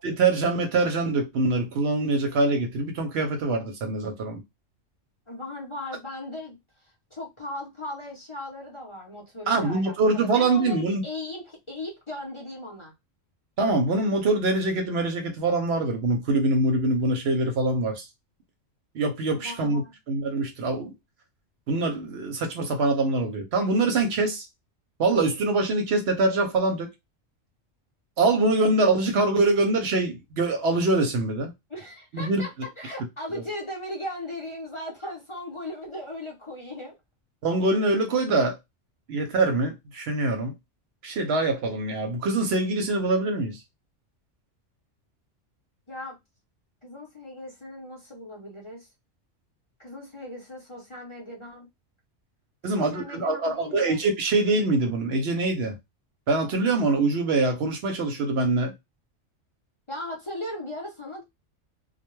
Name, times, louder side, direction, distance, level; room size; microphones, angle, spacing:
voice 1, 0.0-4.4 9.5-11.0 13.6-18.1 18.9-20.9 21.7-24.5 25.0-26.9 28.2-31.5 32.1-32.4 37.4-38.6 39.1-40.5 41.0-43.6 52.6-55.7 56.3-58.7, right 2 dB, 65° right, 0.8 m, -24 dB
voice 2, 5.3-6.6 7.1-10.0 10.3-12.9 19.4-19.9 31.7-37.0 45.9-46.2 46.8-48.9 49.8-51.7 52.8-54.0 59.9-61.2, left 1 dB, 30° left, 0.7 m, -37 dB
2.2 x 2.2 x 3.0 m
omnidirectional pair, 1.3 m